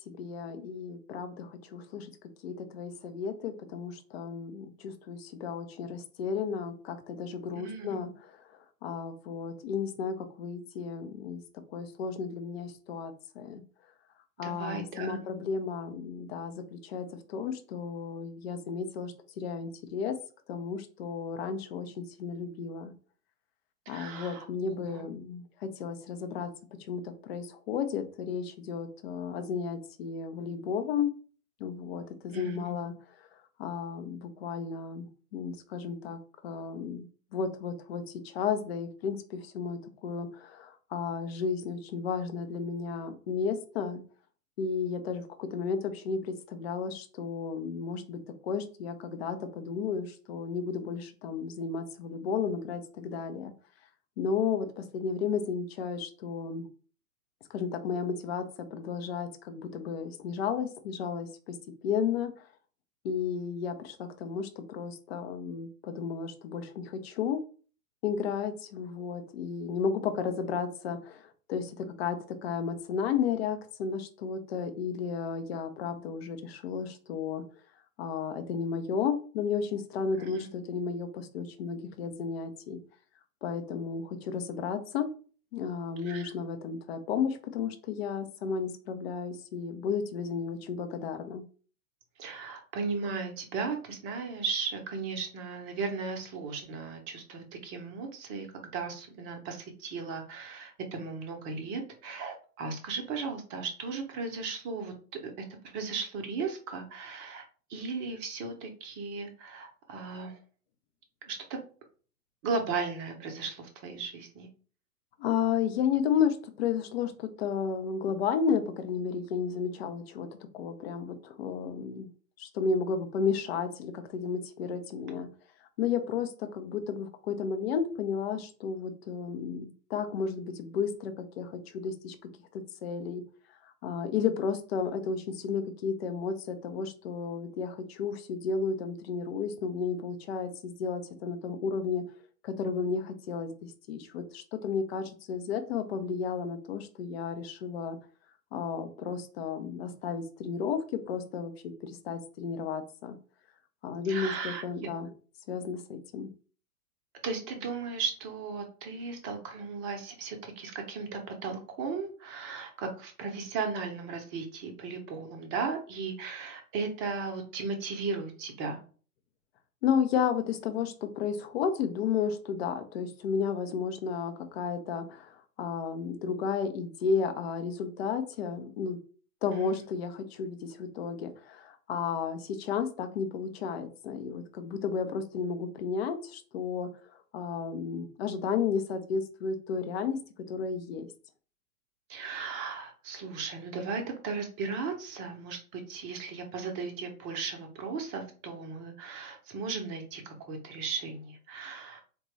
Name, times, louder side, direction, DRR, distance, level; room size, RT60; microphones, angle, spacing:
voice 1, 0.1-2.1 2.4-8.3 8.8-11.4 11.7-13.6 14.4-20.2 20.5-22.9 23.9-26.5 26.8-31.1 31.6-32.9 33.6-37.1 37.3-44.0 44.6-53.5 54.2-56.7 57.5-61.6 61.8-62.3 63.0-67.4 68.0-77.4 78.0-82.8 83.4-85.1 85.5-91.4 93.0-93.1 115.2-120.3 120.5-122.1 122.4-125.3 125.8-132.2 132.5-133.2 133.8-142.0 142.4-143.5 143.9-148.0 148.5-151.5 151.8-153.2 153.8-155.1 155.5-156.3 169.8-179.0 179.4-186.9 187.3-190.2 190.5-191.1, left 6 dB, 40° left, 8 dB, 0.6 m, -33 dB
voice 2, 7.5-8.0 14.4-15.2 23.9-25.0 32.3-32.6 80.2-80.5 86.0-86.3 92.2-98.5 98.7-105.4 105.7-107.4 107.7-110.4 111.3-111.6 112.4-114.5 154.1-154.6 157.2-168.8 179.5-179.8 192.1-202.0, right 4 dB, 25° right, 4 dB, 0.7 m, -36 dB
4.1 x 2.2 x 3.1 m, 0.40 s
figure-of-eight pair, 105°, 46 cm